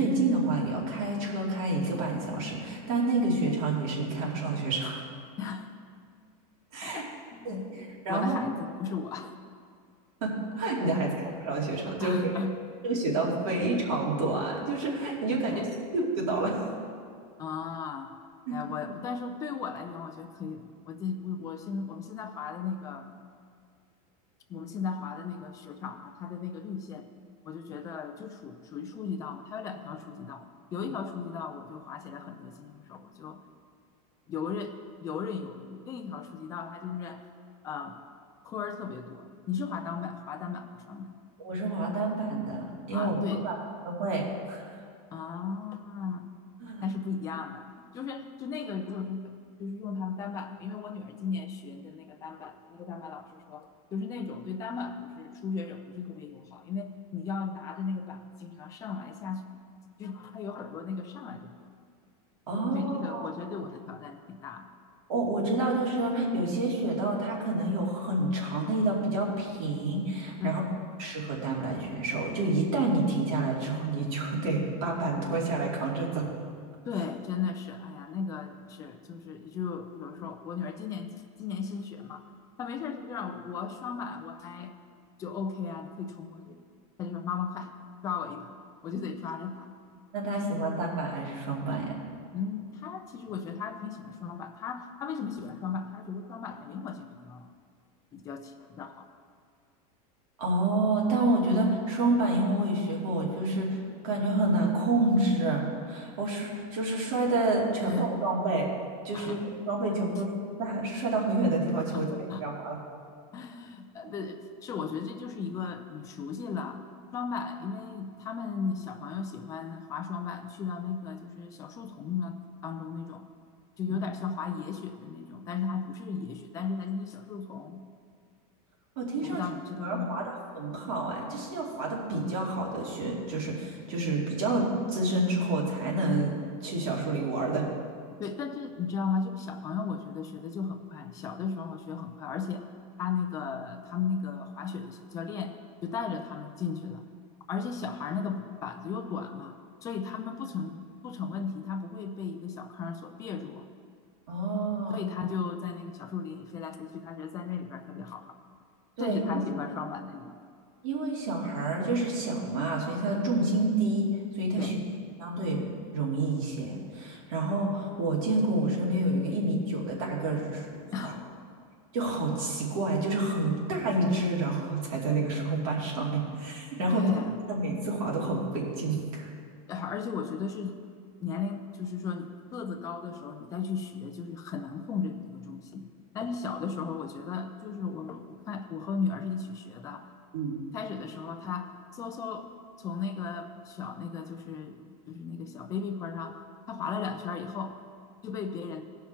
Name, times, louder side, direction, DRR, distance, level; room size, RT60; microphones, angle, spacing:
voice 1, 0.0-5.0 6.7-7.0 7.4-8.4 10.2-12.3 12.8-15.5 15.9-16.7 18.5-18.6 41.4-43.5 43.8-44.7 46.6-46.9 62.5-63.3 65.1-70.6 71.0-76.3 90.1-91.9 100.4-108.7 109.0-110.3 110.6-112.1 112.4-112.8 123.9-124.0 129.0-129.4 129.8-136.3 136.6-137.7 154.3-155.0 159.0-159.4 160.8-164.8 165.2-165.6 165.9-170.8 171.0-171.1 171.9-177.0 177.5-179.3 190.3-190.5, right 2 dB, 65° right, -3 dB, 2.6 m, -29 dB
voice 2, 5.4-5.7 6.8-7.7 8.1-9.3 10.9-11.1 12.0-12.5 15.5-15.7 17.4-18.1 18.5-23.2 24.5-27.1 27.4-30.4 30.7-33.4 34.3-37.3 37.6-38.0 38.4-41.1 42.9-43.4 45.1-46.3 46.8-59.4 60.0-61.7 62.7-64.7 70.4-70.6 76.9-82.3 82.6-84.7 85.2-86.6 87.0-87.7 88.0-88.5 88.8-89.7 92.3-97.5 98.1-99.1 107.8-108.1 109.1-109.5 109.9-110.0 111.9-112.4 113.3-116.8 117.1-123.3 123.8-127.8 129.2-130.3 138.2-142.7 143.0-147.1 147.5-149.5 149.8-153.6 154.9-158.3 159.0-160.3 164.6-164.8 170.9-171.2 176.9-177.4 179.7-180.8 181.2-185.9 186.1-190.1 190.7-192.5 192.8-196.4 196.7-197.8 198.2-198.8, left 6 dB, 15° left, 6 dB, 0.4 m, -36 dB
17.0 x 5.7 x 4.5 m, 2.1 s
supercardioid pair, 170°, 19 cm